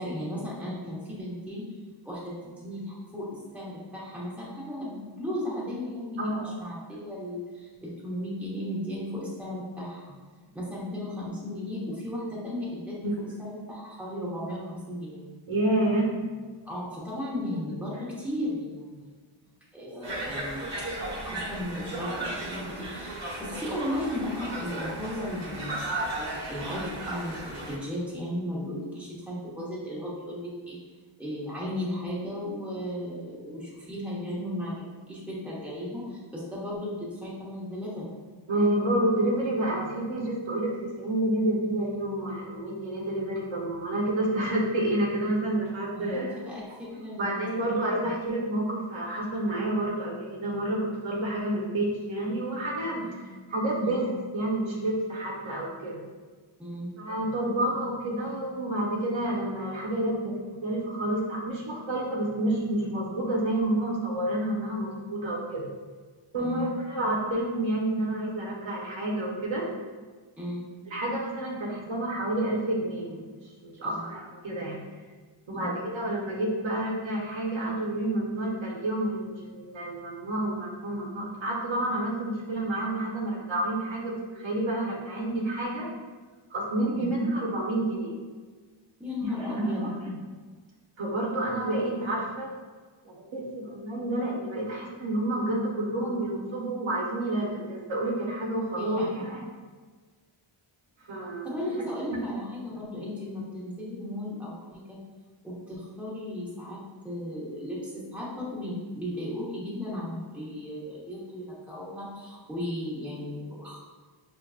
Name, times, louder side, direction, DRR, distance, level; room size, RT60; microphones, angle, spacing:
voice 1, 0.0-1.7 2.0-10.1 10.5-15.2 16.6-19.1 19.7-20.9 21.2-25.7 26.2-30.8 31.2-34.8 35.1-38.1 45.9-47.7 48.0-48.1 53.0-53.2 53.8-54.1 56.6-56.9 66.4-66.7 70.4-70.7 73.8-74.1 75.5-75.8 87.0-87.2 89.0-89.8 98.7-99.1 101.4-105.0 105.4-113.8, left 1 dB, 5° right, -7 dB, 1.0 m, -35 dB
voice 2, 6.2-6.5 13.0-13.1 15.5-16.1 38.5-46.4 47.1-56.0 57.0-60.3 60.6-65.7 66.3-69.7 70.9-73.3 73.6-74.8 75.5-85.9 86.5-88.1 89.2-89.9 91.0-92.5 93.0-99.4 101.1-101.5, right 1 dB, 65° right, -3 dB, 0.9 m, -29 dB
Conversation, 20.0-27.8, right 1 dB, 30° right, 1.2 m, -35 dB
6.1 x 2.5 x 2.4 m, 1.4 s
wide cardioid pair, 125°, 50 cm